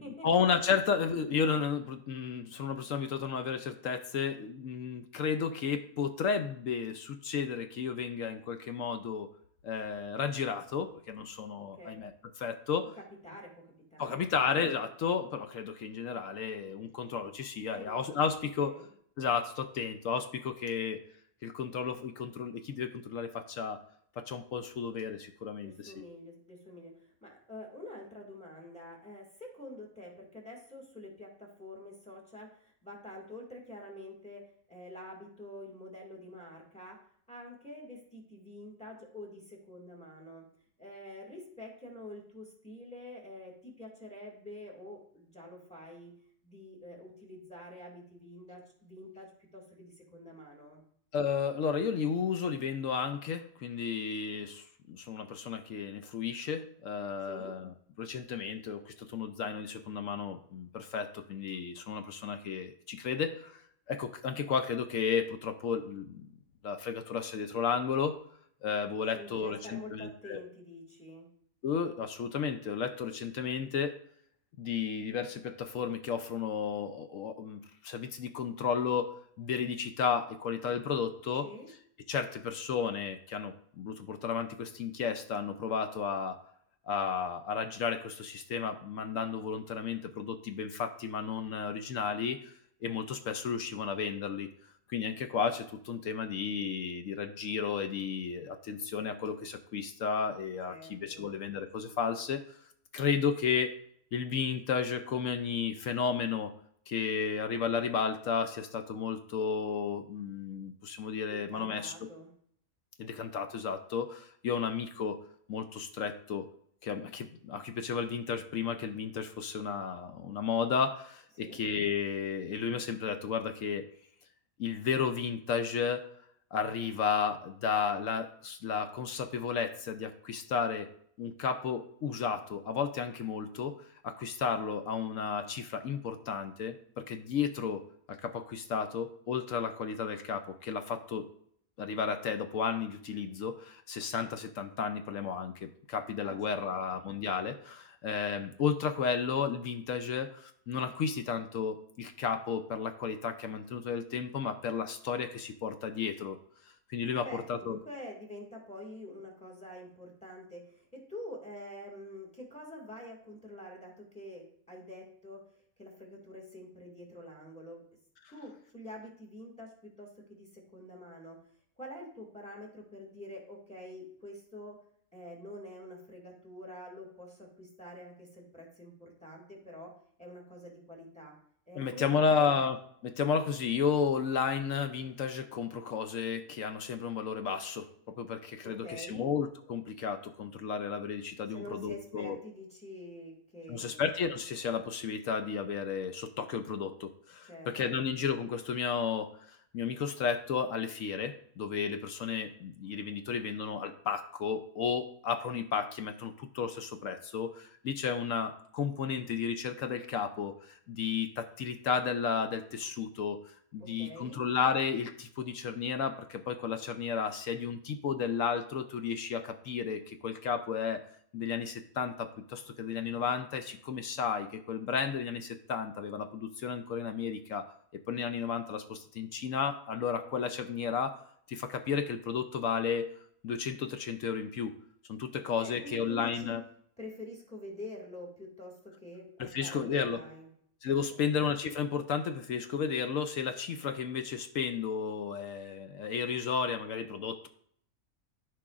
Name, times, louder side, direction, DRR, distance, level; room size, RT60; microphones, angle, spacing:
voice 1, 0.0-9.3 9.6-12.1 12.4-12.9 14.0-18.8 19.2-21.0 21.4-23.8 24.2-26.0 51.1-66.3 66.6-68.2 68.6-70.4 71.6-74.0 74.6-79.1 79.4-81.5 82.1-86.4 86.9-92.5 92.8-94.5 94.9-102.6 102.9-103.8 104.1-106.5 106.9-112.1 113.0-115.2 115.5-116.5 116.8-123.9 124.6-126.1 126.5-130.9 131.2-137.8 138.1-141.3 141.8-156.4 156.9-157.8 181.7-192.4 193.7-221.1 221.3-227.7 228.1-231.2 231.5-233.2 233.4-234.8 235.1-236.6 239.4-240.2 240.8-247.5, left 6 dB, 70° left, 8 dB, 0.9 m, -33 dB
voice 2, 0.6-1.3 11.8-12.0 13.2-14.3 17.7-18.0 18.7-18.9 25.6-37.0 37.3-40.5 40.8-46.1 46.4-50.8 57.3-57.6 69.2-71.3 81.4-81.7 100.7-101.4 111.3-112.3 121.4-121.6 146.2-146.4 146.8-146.9 157.1-165.4 165.8-167.8 168.3-171.5 171.8-174.8 175.1-181.4 181.7-182.6 188.6-189.3 191.5-194.0 197.4-198.1 213.8-214.4 235.4-236.6 237.0-240.5 241.1-241.3, left 1 dB, 5° left, -1 dB, 1.9 m, -47 dB
13.5 x 4.8 x 2.4 m, 0.64 s
omnidirectional pair, 1.5 m